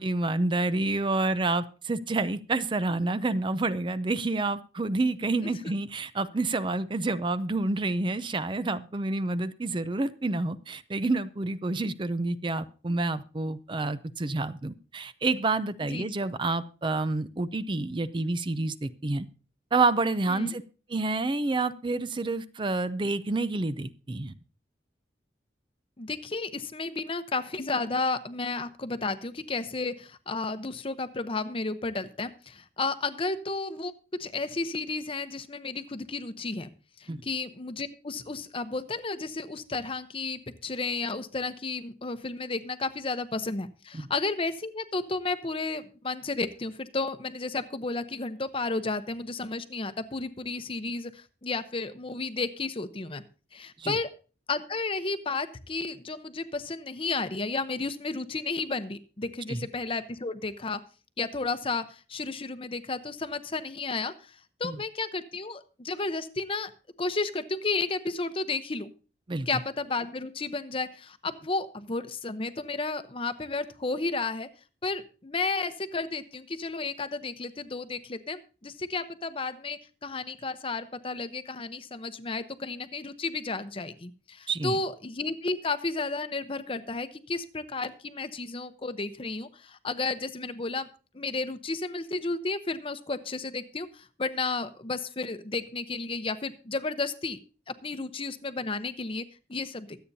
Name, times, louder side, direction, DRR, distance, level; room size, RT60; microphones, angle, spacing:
voice 1, 0.0-19.3 19.7-20.6 20.9-24.3 37.1-37.2 43.9-44.1 53.8-54.0 59.5-59.6 64.6-64.8 69.3-69.5 84.5-84.8, right 3 dB, 30° right, 14 dB, 0.5 m, -28 dB
voice 2, 26.0-33.9 34.2-36.7 37.0-53.2 53.5-54.1 54.5-60.8 61.2-66.7 67.0-68.9 69.5-74.5 74.8-90.9 91.1-97.4 97.8-99.2 99.5-100.0, left 3 dB, 30° left, 11 dB, 0.8 m, -32 dB
23.5 x 8.5 x 2.7 m, 0.37 s
head